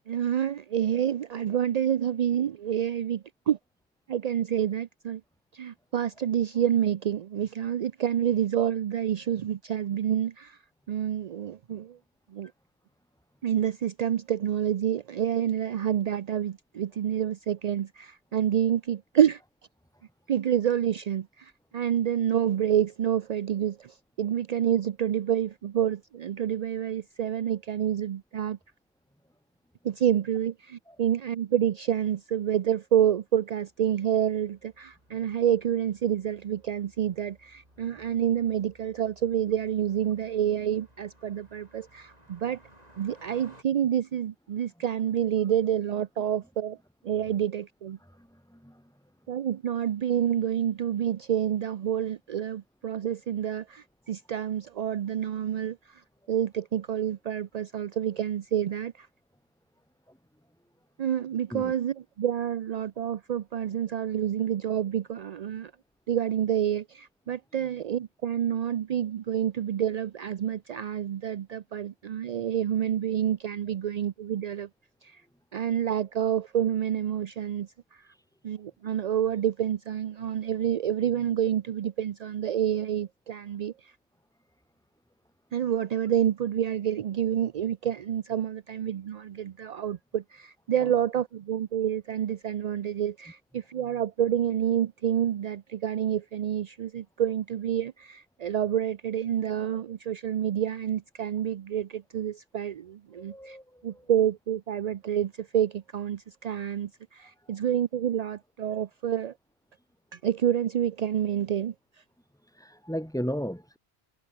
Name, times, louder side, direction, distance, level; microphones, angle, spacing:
voice 1, 0.1-3.6 4.1-5.2 5.5-10.6 10.9-12.0 12.3-12.5 13.4-19.4 20.3-28.6 29.8-42.6 43.0-46.8 47.0-48.0 49.3-59.1 61.0-65.7 66.1-74.7 75.0-75.2 75.5-78.1 78.4-83.9 85.5-103.6 103.8-109.3 110.1-111.7, right 9 dB, 55° right, 0.4 m, -28 dB
Car passing by, 33.6-43.6, right 1 dB, 35° right, 8.1 m, -59 dB
voice 2, 48.1-48.9 60.1-60.2 61.5-61.7 90.8-90.9 103.1-104.1 112.5-113.8, equal, 5° left, 3.7 m, -36 dB
omnidirectional pair, 1.2 m